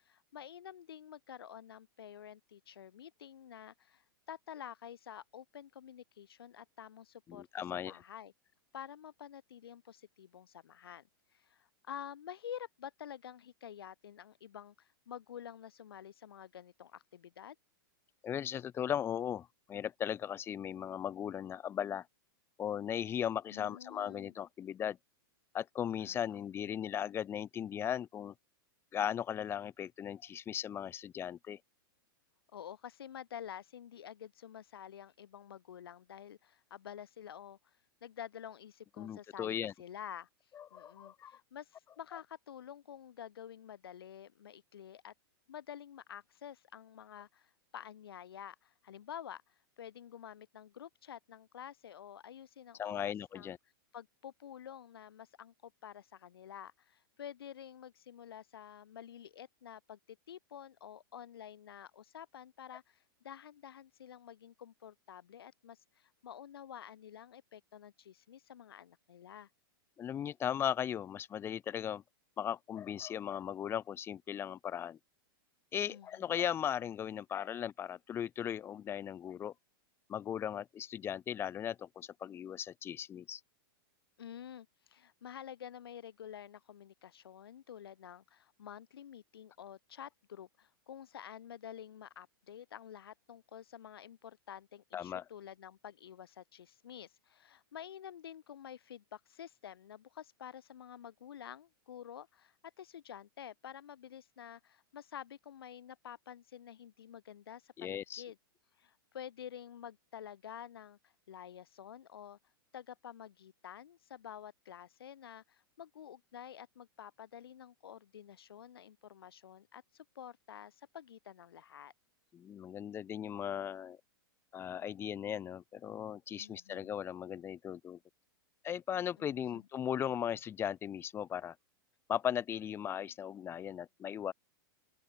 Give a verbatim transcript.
Mainam ding magkaroon ng parent-teacher meeting na tatalakay sa open communication at tamang Hmm, suporta sa tama yan. bahay para mapanatili ang positibong samahan. Ah, mahirap ba talagang hikayatin ang ibang magulang na sumali sa mga ganitong aktibidad? Well, sa totoo lang, oo. Mahirap talaga kasi may mga magulang na abala o nahihiyang makisama sa mga Hmm, ganitong aktibidad at kung minsan tama. hindi rin nila agad naintindihan kung gaano kalala ang epekto ng tsismis sa mga estudyante. Oo, kasi madalas hindi agad sumasali ang ibang magulang dahil abala sila o nagdadalawang isip kung Mm, totoo sasali ba yan. sila. Mm. Mas makakatulong kung gagawing madali, maikli at madaling ma-access ang mga paanyaya. Halimbawa, pwedeng gumamit ng group chat ng klase o ayusin ang Sang-ayon oras ako ng diyan. pagpupulong na mas angkop para sa kanila. Puwede ring magsimula sa maliliit na pagtitipon o online na usapan para dahan-dahan silang maging komportable at mas maunawaan nila ang epekto ng tsismis sa mga anak nila. Alam niyo tama kayo, mas madali talagang makakumbinsi ang mga magulang kung simple lang ang paraan. Eh, ano Mhm. kaya ang maaaring gawin ng paaralan para tuloy-tuloy ang ugnayan ng guro, magulang at estudyante lalo na tungkol sa pag-iwas sa tsismis? Hmm. Mahalaga na may regular na komunikasyon tulad ng monthly meeting o chat group kung saan madaling ma-update ang lahat tungkol sa mga importanteng issue Tama. tulad ng pag-iwas sa chismis. Mainam din kung may feedback system na bukas para sa mga magulang, guro at estudyante para mabilis na masabi kung may napapansin na hindi maganda sa Yes. paligid. Puwede ring magtalaga ng liaison o tagapamagitan sa bawat klase na mag-uugnay at magpapadali ng koordinasyon ng impormasyon at suporta sa pagitan ng lahat. Hmm, maganda din yung mga, ah, idea na 'yan 'no, pero tsismis Mhm. talaga walang magandang idudulot. Eh, paano puwedeng Mm. tumulong ang mga estudyante mismo para mapanatili yung maayos na ugnayan at maiwa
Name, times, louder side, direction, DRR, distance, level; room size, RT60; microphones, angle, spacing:
voice 1, 0.0-8.3 8.7-11.0 11.3-17.6 23.5-24.3 26.0-26.2 26.6-26.9 32.5-37.6 38.0-40.3 40.7-45.1 45.5-53.6 53.9-69.5 75.9-76.3 84.2-108.4 108.8-112.4 112.7-121.9 126.4-127.0 129.2-129.7, left 9 dB, 90° left, 5.4 m, -50 dB
voice 2, 7.3-7.9 18.2-22.1 22.6-25.0 25.5-28.3 28.9-31.6 39.0-39.7 40.6-41.4 52.8-53.6 70.0-72.0 72.4-75.0 75.7-79.5 80.1-83.4 94.9-95.2 107.8-108.2 122.3-124.0 124.5-128.0 128.6-131.6 132.1-134.3, left 9 dB, 20° left, 1.8 m, -37 dB
open air
supercardioid pair, 150°, 12 cm